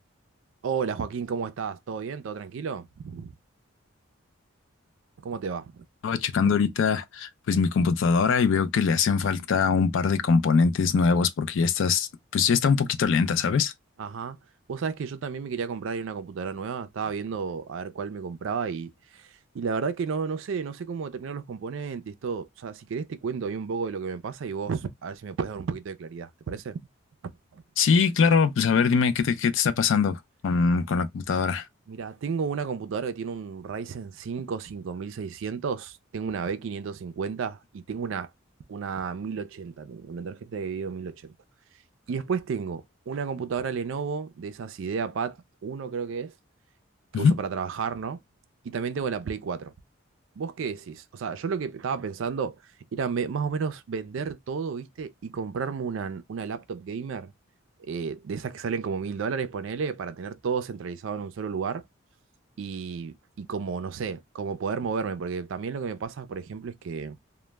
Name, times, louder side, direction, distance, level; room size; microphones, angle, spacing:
voice 1, 0.6-3.3 5.2-5.7 14.0-14.4 14.7-19.3 19.5-26.8 27.2-27.6 31.9-38.3 38.7-41.3 42.1-45.4 45.6-46.3 47.1-48.2 48.6-49.7 50.4-52.5 52.9-57.3 57.8-61.8 62.6-67.2, right 5 dB, 65° right, 0.3 m, -32 dB
voice 2, 6.0-13.7 27.8-31.7 47.1-47.4, left 5 dB, 60° left, 0.3 m, -22 dB
2.1 x 2.0 x 3.2 m
head